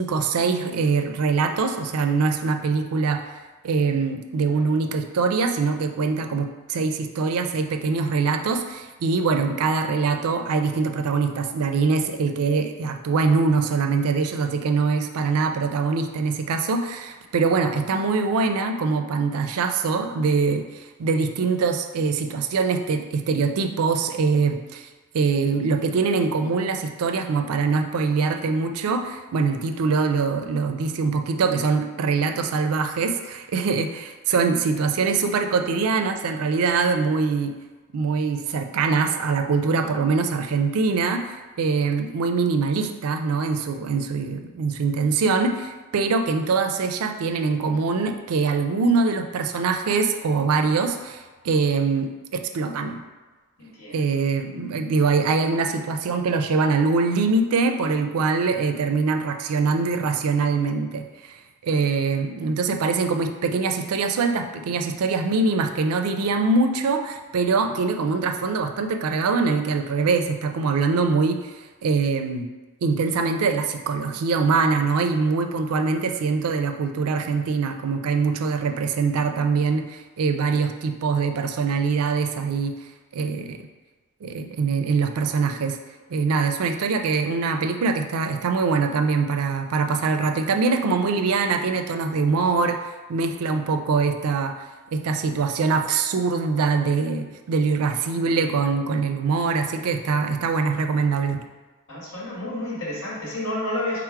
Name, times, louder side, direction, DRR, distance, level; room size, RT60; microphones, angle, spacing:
voice 1, 0.0-3.2 3.6-24.9 25.1-37.5 37.9-53.0 53.9-61.3 61.6-71.5 71.8-72.5 72.8-82.7 83.1-83.6 84.2-85.8 86.1-92.8 93.1-94.6 94.9-101.4, right 4 dB, 80° right, 6 dB, 0.4 m, -23 dB
voice 2, 4.5-4.9 53.6-54.1 61.7-61.8 101.9-104.0, left 1 dB, 75° left, -7 dB, 1.2 m, -31 dB
4.4 x 2.0 x 4.6 m, 1.3 s
head